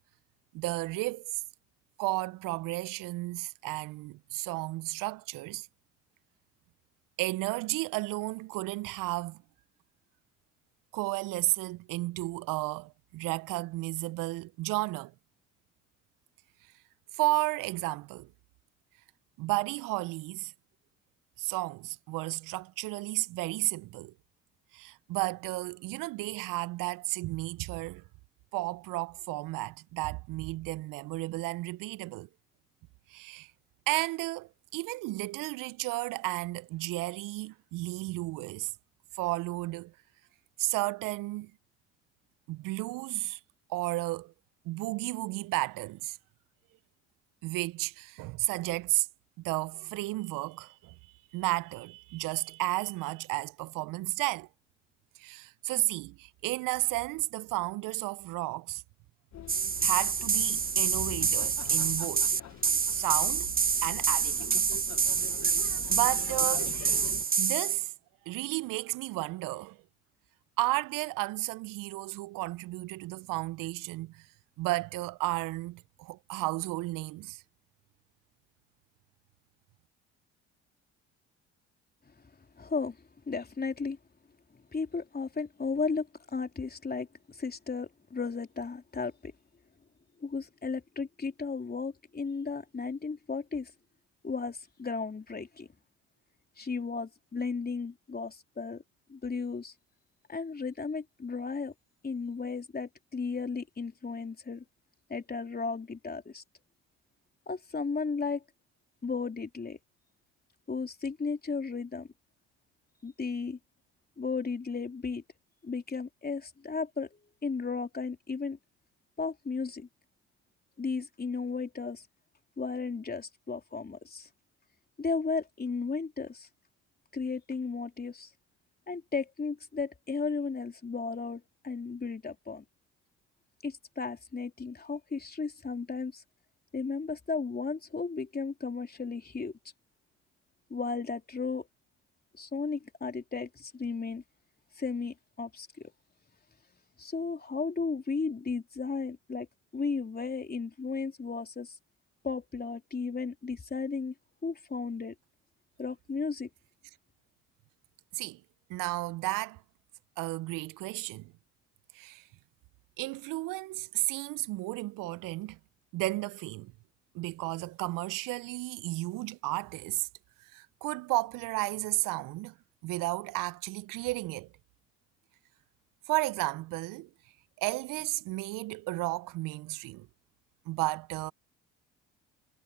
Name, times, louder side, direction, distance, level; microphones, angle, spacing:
voice 1, 0.5-1.3 2.0-5.7 7.2-9.4 10.9-15.1 17.1-18.3 19.4-20.5 21.4-24.1 24.7-28.0 28.5-32.3 33.1-33.5 33.9-38.7 39.1-39.9 40.6-41.5 42.5-43.4 43.7-44.3 44.6-46.2 47.4-49.1 49.4-51.0 51.3-54.5 55.2-58.8 59.8-62.3 62.9-63.5 63.8-64.6 65.9-66.8 67.4-67.9 68.3-69.8 70.6-74.3 74.6-77.4 158.1-158.4 158.7-159.6 160.2-161.3 161.9-162.2 163.0-165.6 165.9-166.7 167.1-170.1 170.5-172.5 172.8-174.5 176.1-177.1 177.6-180.1 180.7-181.3, right 20 dB, 65° right, 0.8 m, -33 dB
sound 1, 59.3-67.3, left 10 dB, 50° left, 1.7 m, -44 dB
sound 2, 59.5-67.7, right 6 dB, 25° right, 0.8 m, -27 dB
voice 2, 82.6-83.0 83.3-84.0 84.5-89.3 90.2-93.7 94.2-95.7 96.6-98.8 99.1-99.7 100.3-101.7 102.0-104.6 105.1-106.4 107.5-108.4 109.0-109.8 110.7-112.1 113.0-113.6 114.2-115.2 115.6-117.1 117.4-118.6 119.2-119.9 120.8-122.0 122.6-124.3 125.0-126.5 127.1-128.3 128.9-132.6 133.6-136.2 136.7-139.5 140.7-141.7 142.3-144.2 144.8-145.9 147.0-149.5 149.7-151.8 152.2-154.1 154.4-155.1 155.8-156.5, left 4 dB, 25° left, 3.3 m, -34 dB
hypercardioid pair, 55°, 35 cm